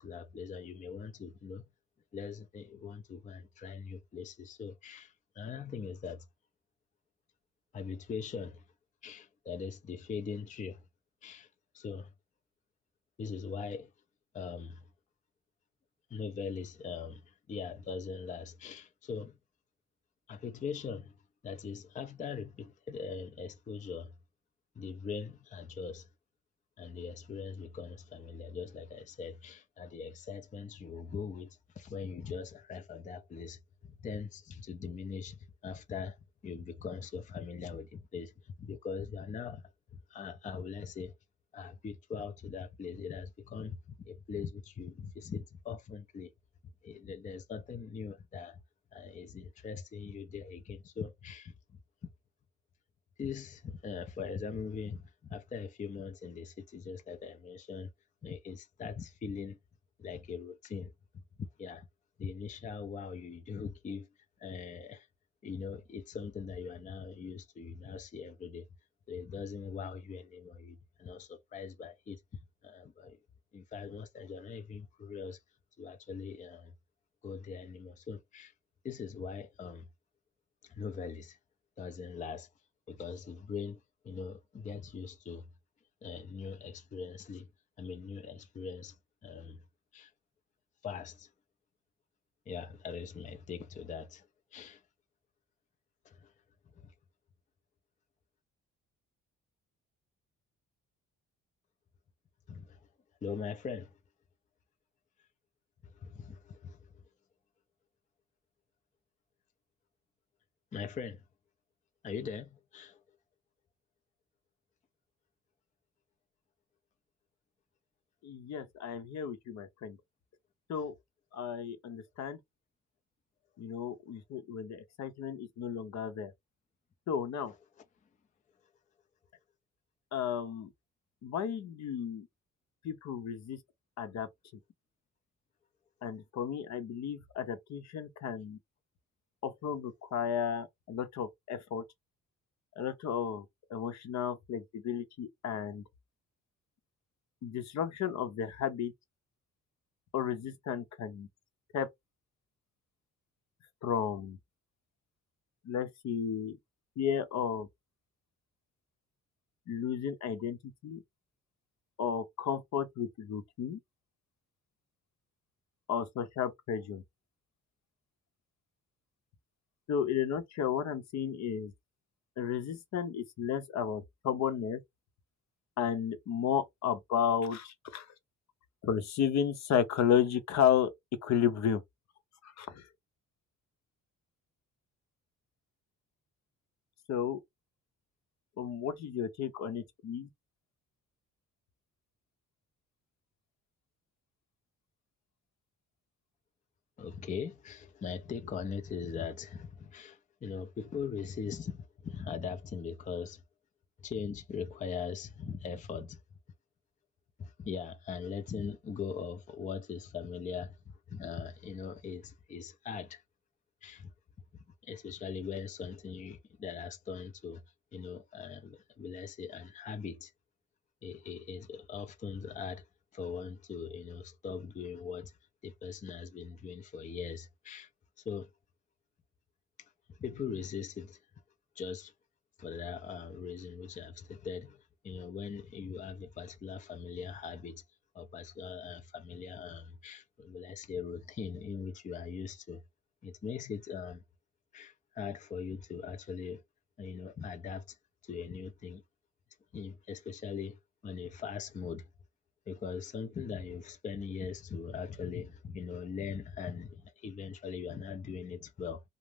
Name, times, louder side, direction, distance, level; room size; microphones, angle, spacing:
voice 1, 0.0-1.6 2.1-6.2 7.7-8.6 9.0-10.8 11.2-11.5 11.7-12.1 13.2-13.9 14.3-14.9 16.1-19.4 20.3-21.2 21.4-24.1 24.8-26.1 26.8-36.2 36.4-39.6 39.9-41.1 41.5-46.3 46.8-48.6 48.9-51.6 52.0-52.1 53.2-57.9 58.2-59.6 60.0-60.9 61.4-61.9 62.2-64.1 64.4-65.1 65.4-68.7 69.1-73.2 73.5-75.4 75.8-76.7 77.2-78.5 78.8-79.9 80.6-81.4 81.8-82.5 82.9-85.5 86.0-87.5 87.8-89.0 89.2-89.6 89.9-90.1 90.8-91.3 92.5-94.8 96.0-96.3 96.8-96.9 102.5-102.8 103.2-104.0 105.8-106.9 110.7-111.2 112.0-113.0 127.5-127.6 197.0-203.4 204.0-206.2 207.4-213.2 213.8-214.1 214.8-217.6 217.9-220.3 221.0-222.9 223.1-225.3 225.6-227.9 228.3-228.5 229.8-231.2 231.8-232.1 232.6-237.8 238.1-242.8 243.2-244.2 244.7-246.6 247.0-248.0 248.2-249.0 249.7-252.1 252.7-259.0, left 6 dB, 25° left, 0.4 m, -41 dB
voice 2, 118.2-120.0 120.7-120.9 121.3-122.4 123.6-126.3 127.1-127.5 130.1-130.7 131.2-132.3 132.8-133.6 134.0-134.3 136.0-138.6 139.4-141.8 142.8-145.8 147.4-148.9 150.1-151.3 151.7-151.9 153.8-154.4 155.6-156.6 157.0-157.7 159.7-160.6 160.8-161.0 162.0-163.8 165.9-167.0 169.9-171.7 172.4-174.8 175.8-178.1 178.8-180.9 181.2-181.8 182.4-182.9 187.1-187.4 188.6-190.3, left 8 dB, 65° left, 0.7 m, -33 dB
2.5 x 2.0 x 3.2 m
cardioid pair, 90°, 30 cm